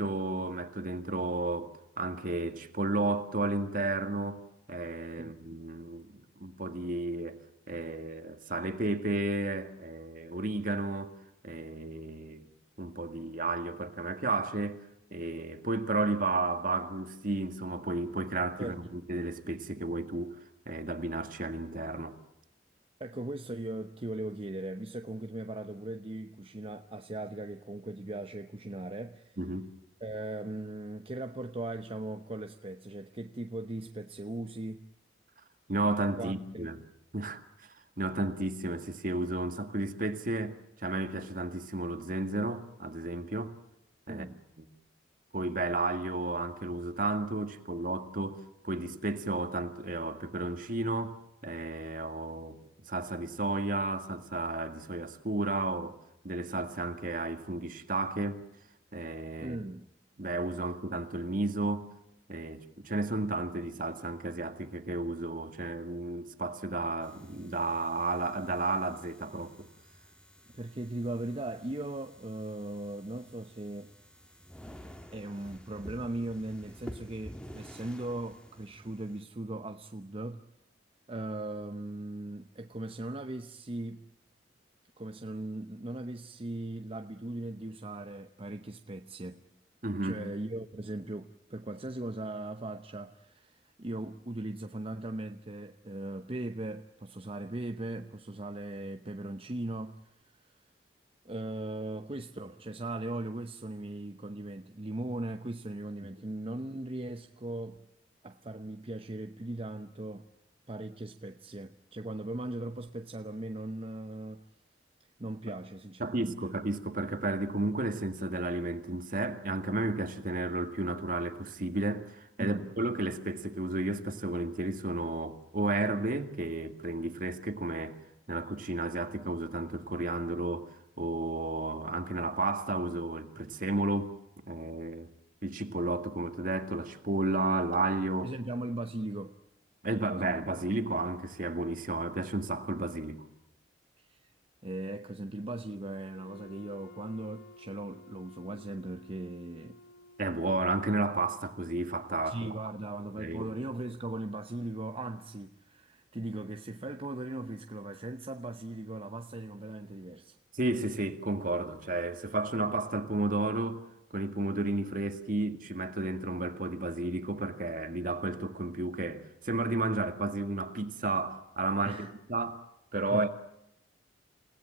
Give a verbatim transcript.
Io metto dentro anche cipollotto all'interno, ehm, un po' di eh, sale e pepe, eh, origano, eh, un po' di aglio perché a me piace, e poi però li va, va a gusti, insomma, puoi, puoi crearti Certo. veramente delle spezie che vuoi tu eh, da abbinarci all'interno. Ecco, questo io ti volevo chiedere, visto che comunque tu mi hai parlato pure di cucina asiatica, che comunque ti piace cucinare, Mhm. ehm, che rapporto hai, diciamo, con le spezie? Cioè, che tipo di spezie usi? Ne ho Quante? tantissime, ne ho tantissime, sì sì, uso un sacco di spezie, cioè a me mi piace tantissimo lo zenzero, ad esempio, eh, Mm. poi beh, l'aglio anche lo uso tanto, cipollotto, poi di spezie ho, tanto, eh, ho peperoncino, eh, ho salsa di soia, salsa di soia scura, ho delle salse anche ai funghi shiitake, eh, Mm. beh, uso anche tanto il miso, eh, ce ne sono tante di salse anche asiatiche che uso, c'è mm, spazio da, da A alla- dalla A alla Z proprio. Perché ti dico la verità, io eh, non so se è un problema mio, nel, nel senso che essendo cresciuto e vissuto al sud, ehm, è come se non avessi, come se non, non avessi l'abitudine di usare parecchie spezie. Cioè Mhm. io, per esempio, per qualsiasi cosa faccia, io utilizzo fondamentalmente eh, pepe, posso usare pepe, posso usare peperoncino, eh, questo, cioè sale, olio, questi sono i miei condimenti, limone, questi sono i miei condimenti. Non riesco a farmi piacere più di tanto parecchie spezie. Cioè quando poi mangio troppo speziato a me non, eh, non piace, Capisco, sinceramente. capisco perché perdi comunque l'essenza dell'alimento in sé e anche a me mi piace tenerlo il più naturale possibile ed è per Mm. quello che le spezie che uso io spesso e volentieri sono o erbe che prendi fresche come nella cucina asiatica uso tanto il coriandolo o anche nella pasta uso il prezzemolo, eh, il cipollotto come ti ho detto, la cipolla, Per l'aglio esempio amo il basilico. e il, ba- beh, il basilico anche sì è buonissimo, a me piace un sacco il basilico. E ecco, ad esempio il basilico è una cosa che io quando ce l'ho lo uso quasi sempre perché È buono anche nella pasta così fatta con sì, la... guarda, quando fai il pomodorino fresco con il basilico, anzi, ti dico che se fai il pomodorino fresco e lo fai senza basilico, la pasta viene completamente diversa. Sì, sì, sì, concordo. Cioè, se faccio una pasta al pomodoro con i pomodorini freschi, ci metto dentro un bel po' di basilico perché gli dà quel tocco in più che sembra di mangiare quasi una pizza alla margherita, però è,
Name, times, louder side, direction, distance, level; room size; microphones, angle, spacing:
voice 1, 0.0-4.4 4.7-7.4 7.7-11.1 11.4-12.4 12.8-14.8 15.1-20.4 20.7-22.2 29.4-29.7 35.7-36.8 37.1-37.7 38.0-43.6 44.1-44.3 44.6-44.7 45.3-52.6 52.9-56.0 56.2-58.4 58.9-59.6 60.2-61.9 62.3-69.7 89.8-90.2 115.5-115.6 116.0-128.0 128.3-134.2 134.5-135.1 135.4-138.3 139.8-143.3 150.2-152.6 153.2-153.5 160.5-163.8 164.1-172.7 172.9-173.4, right 2 dB, 50° right, 1.9 m, -32 dB
voice 2, 23.0-29.4 30.0-34.9 36.2-36.7 44.1-44.4 59.4-59.9 70.5-73.9 75.1-80.4 81.1-84.0 85.0-89.4 90.0-100.4 101.2-107.8 108.2-110.3 110.7-114.4 115.2-116.5 122.4-122.7 138.2-139.3 139.9-140.4 144.0-144.3 144.6-149.8 152.3-160.3 171.8-172.1 173.1-173.2, right 1 dB, 35° right, 0.9 m, -39 dB
sound 1, 67.0-79.2, equal, 5° left, 1.8 m, -51 dB
Wind instrument woodwind instrument, 146.1-150.8, left 1 dB, 80° left, 3.3 m, -54 dB
28.5 x 17.5 x 8.8 m
head